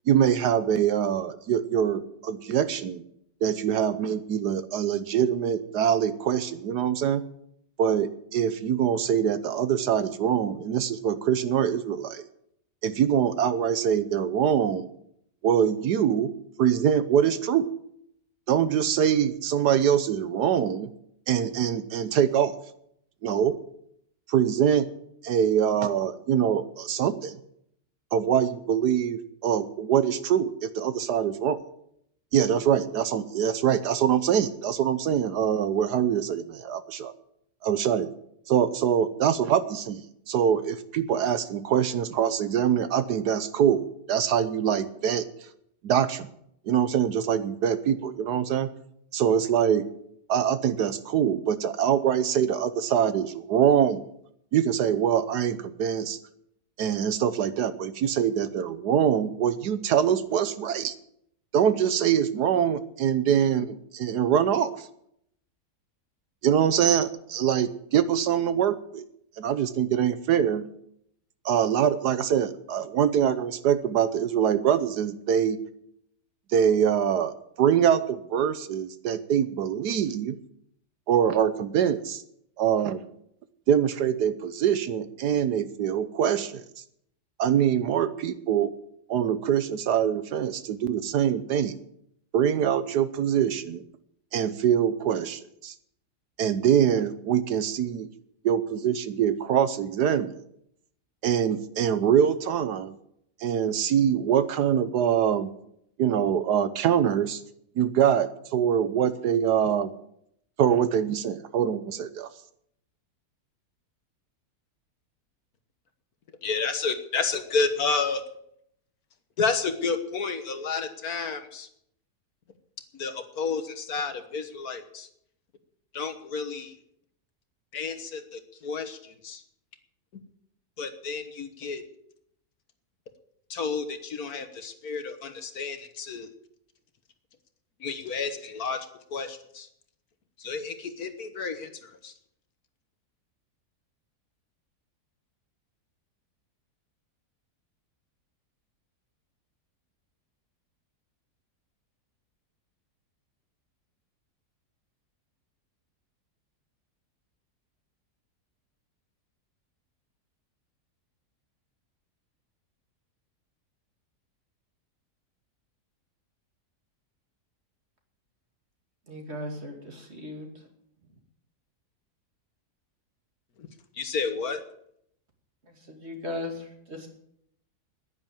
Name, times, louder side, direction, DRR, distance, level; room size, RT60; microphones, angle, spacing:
voice 1, 0.1-3.0 3.4-7.2 7.8-12.2 12.8-14.9 15.4-16.3 16.6-17.7 18.5-20.9 21.3-22.5 23.2-23.5 24.3-24.9 25.2-27.4 28.1-31.6 32.3-37.1 37.6-38.1 38.5-43.8 44.1-45.2 45.8-46.3 46.7-48.7 49.1-49.9 50.3-54.0 54.5-56.2 56.8-60.9 61.5-64.9 66.4-69.0 69.4-70.6 71.4-75.6 76.5-80.4 81.1-82.2 82.6-83.0 83.7-86.6 87.4-88.7 89.1-91.7 92.3-93.8 94.3-95.7 96.4-98.1 98.4-100.3 101.2-102.9 103.4-105.5 106.0-107.4 107.8-109.9 110.6-112.3, right 9 dB, 75° right, 12 dB, 1.4 m, -24 dB
voice 2, 116.4-118.2 119.4-121.7 122.9-125.1 125.9-126.8 127.7-129.4 130.8-131.8 133.5-136.3 137.8-139.7 140.4-142.1 173.6-173.7 173.9-174.6, left 4 dB, 65° left, 9 dB, 1.7 m, -31 dB
voice 3, 169.1-170.5 175.7-177.1, left 1 dB, 40° right, 3 dB, 2.7 m, -37 dB
10.5 x 10.0 x 8.9 m, 0.72 s
omnidirectional pair, 1.7 m